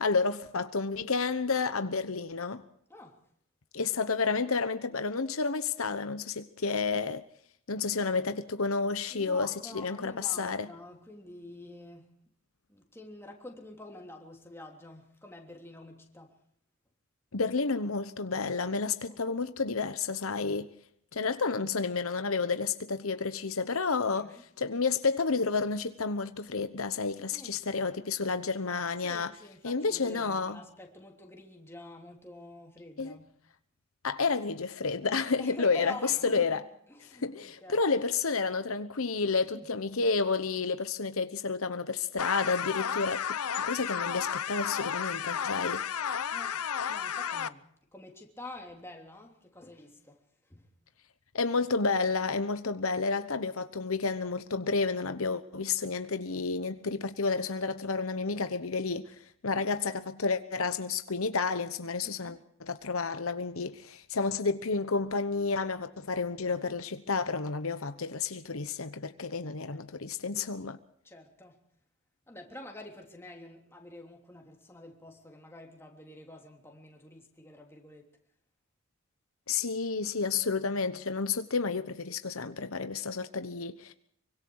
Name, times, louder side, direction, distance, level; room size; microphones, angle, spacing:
voice 1, 0.0-2.6 3.7-7.2 7.7-10.7 17.3-20.7 21.1-24.3 24.6-29.3 29.6-30.6 33.0-33.1 34.0-36.6 37.1-43.2 43.6-45.8 51.3-70.8 79.5-83.9, left 4 dB, 70° left, 1.1 m, -30 dB
voice 2, 2.9-3.2 9.1-12.2 12.7-16.4 19.1-19.2 21.5-21.7 24.1-24.4 27.3-27.7 29.0-33.3 35.4-37.8 39.5-39.7 42.9-43.1 46.3-47.6 47.9-50.7 57.6-58.1 59.5-59.7 62.0-62.4 69.5-69.9 71.0-71.6 72.3-78.1, left 1 dB, 10° left, 3.3 m, -48 dB
sound 1, 42.2-47.5, left 8 dB, 85° left, 0.8 m, -33 dB
26.0 x 24.5 x 4.8 m
head